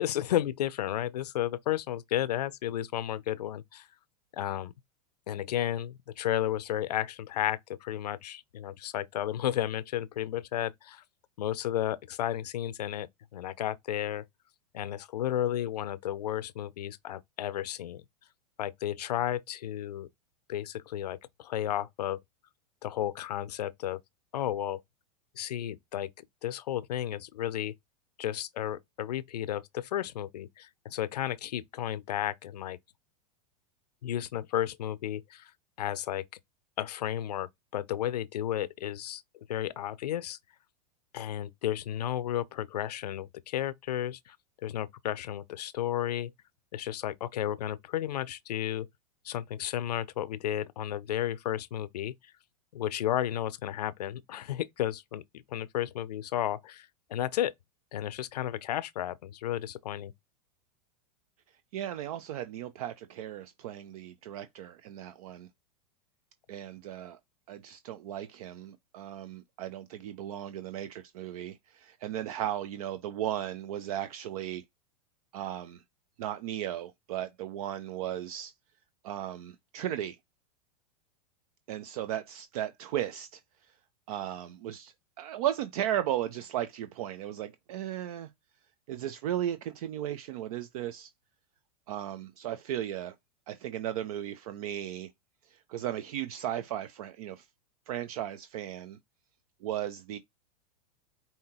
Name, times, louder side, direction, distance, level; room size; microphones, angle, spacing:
voice 1, 0.0-3.9 4.3-4.7 5.3-11.0 11.4-14.2 14.7-18.0 18.6-20.1 20.5-22.2 22.8-24.0 24.3-24.8 25.4-26.1 26.4-27.7 28.2-32.8 34.0-35.5 35.8-36.3 36.8-39.2 39.5-40.4 41.1-44.4 44.6-46.3 46.7-48.9 49.2-52.1 52.7-55.2 55.5-57.5 57.9-60.1, left 12 dB, 80° left, 0.6 m, -33 dB
voice 2, 61.7-65.5 66.5-67.2 67.5-74.6 75.3-75.8 76.2-78.5 79.0-80.2 81.7-83.4 84.1-88.3 88.9-91.1 91.9-93.1 93.5-95.1 95.5-97.5 97.9-99.0 99.6-100.2, right 11 dB, 60° right, 0.6 m, -36 dB
5.6 x 2.9 x 2.9 m
hypercardioid pair, 105°, 21 cm